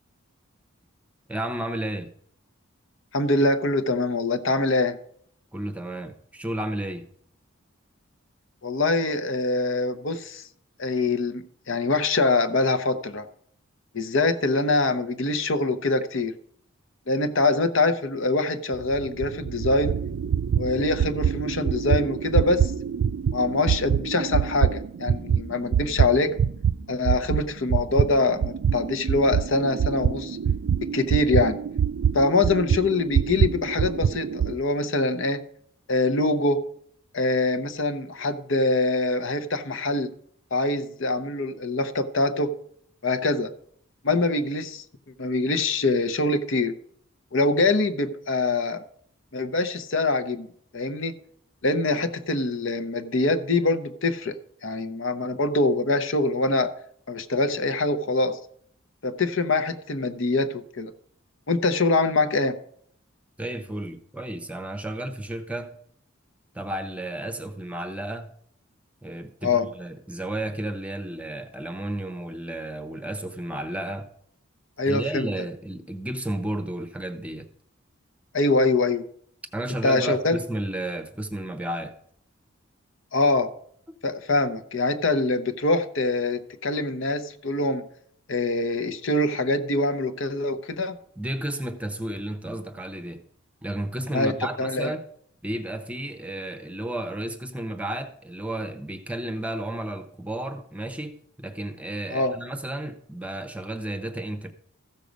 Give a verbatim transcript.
يا عم عامل ايه؟ الحمد لله، كله تمام والله. انت عامل ايه؟ كله تمام. الشغل عامل ايه؟ والله. آه، بص. ال- يعني وحشة بقالها فترة. بالذات اللي انا ما بيجيليش شغل وكده كتير. لان انت ع- زي ما انت عارف الواحد شغال جرافيك ديزاين، وليه خبرة في موشن ديزاين وكده. بس ما ماش مش احسن حاجة، يعني ما ما اكدبش عليك. انا خبرتي في الموضوع ده ما بتعديش اللي هو سنة سنة ونص بالكتير يعني. فمعظم الشغل اللي بيجي لي بيبقى حاجات بسيطة، اللي هو مثلا ايه، آه لوجو. آه مثلا حد آه هيفتح محل، فعايز اعمل له اللافتة بتاعته، وهكذا. ما ما بيجليش ما بيجليش آه، شغل كتير. ولو جالي بيبقى ما بيبقاش السعر عاجبني، فاهمني؟ لان حتة الماديات دي برضو بتفرق. يعني ما ما انا برضو ببيع الشغل، وانا ما بشتغلش اي حاجة وخلاص. فبتفرق معايا حتة الماديات وكده. وانت الشغل عامل معاك ايه؟ زي الفل كويس. يعني انا شغال في شركة تبع الاسقف المعلقة. آه، بتبقى اه. زوايا كده اللي هي الالومنيوم وال- والاسقف المعلقة، ايوه، اللي هي ال- فهمتك. ال- الجبسون بورد والحاجات ديت. ايوه، ايوه، ايوه. انا انت شغال بقى في قسم شغال. ال- في قسم المبيعات. اه. ف- فاهمك. يعني انت اللي بتروح ت- تكلم الناس وتقول لهم آه، اشتروا الحاجات دي واعملوا كذا وكده. دي قسم التسويق اللي انت قصدك عليه ده. لكن قسم لا، انت المبيعات بتعمل ايه؟ مثلا بيبقى فيه آه، اللي هو رئيس قسم المبيعات اللي هو بيكلم بقى العملاء الكبار، ماشي. لكن آه، انا اه. مثلا بشغال زي داتا انتر.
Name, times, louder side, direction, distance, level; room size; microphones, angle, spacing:
voice 1, 1.3-2.1 5.5-7.0 63.4-65.7 66.5-68.3 69.0-74.1 74.9-77.5 79.5-81.9 83.9-84.0 91.2-93.2 93.6-95.0 95.4-104.5, right 1 dB, 5° right, 0.7 m, -32 dB
voice 2, 3.1-5.0 8.6-10.4 10.8-13.3 13.9-16.3 17.1-20.0 20.6-22.7 23.3-26.4 26.9-30.4 30.8-31.6 32.1-35.4 35.9-36.6 37.1-40.1 40.5-42.5 43.0-43.5 44.0-44.8 45.2-46.7 47.3-48.8 49.3-50.5 50.7-51.2 51.6-54.3 54.6-56.7 57.1-58.4 59.0-60.9 61.5-62.6 69.4-69.7 74.8-75.3 78.3-79.0 79.8-80.4 83.1-83.5 84.0-87.8 88.3-91.0 94.1-94.9 102.1-102.3, left 2 dB, 60° left, 0.8 m, -24 dB
sound 1, 18.7-26.8 27.1-34.5, right 8 dB, 70° right, 0.3 m, -25 dB
14.5 x 6.5 x 5.2 m
head